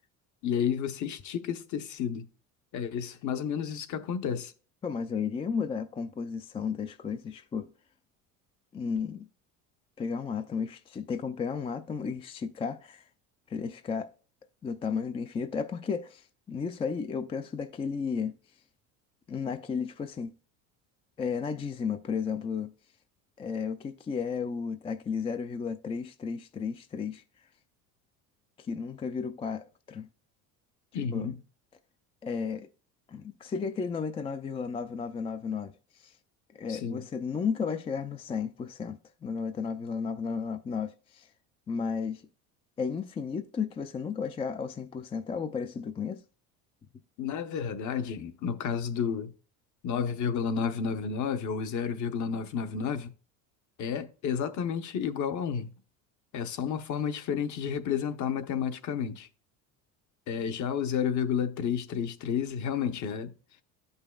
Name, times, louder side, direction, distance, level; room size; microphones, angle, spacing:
voice 1, 0.4-2.2 2.7-4.5 30.9-31.4 36.7-37.0 47.2-49.3 49.8-53.1 53.8-55.7 56.3-59.3 60.3-63.3, left 7 dB, 50° left, 0.9 m, -31 dB
voice 2, 4.8-7.7 8.7-9.3 10.0-13.1 13.5-14.1 14.6-18.4 19.3-20.3 21.2-22.7 23.4-27.2 28.6-30.1 31.1-31.3 32.2-32.7 33.1-36.1 36.5-41.3 41.7-42.2 42.8-46.2, left 6 dB, 15° left, 0.3 m, -33 dB
12.5 x 5.5 x 2.3 m
cardioid pair, 115°, 37 cm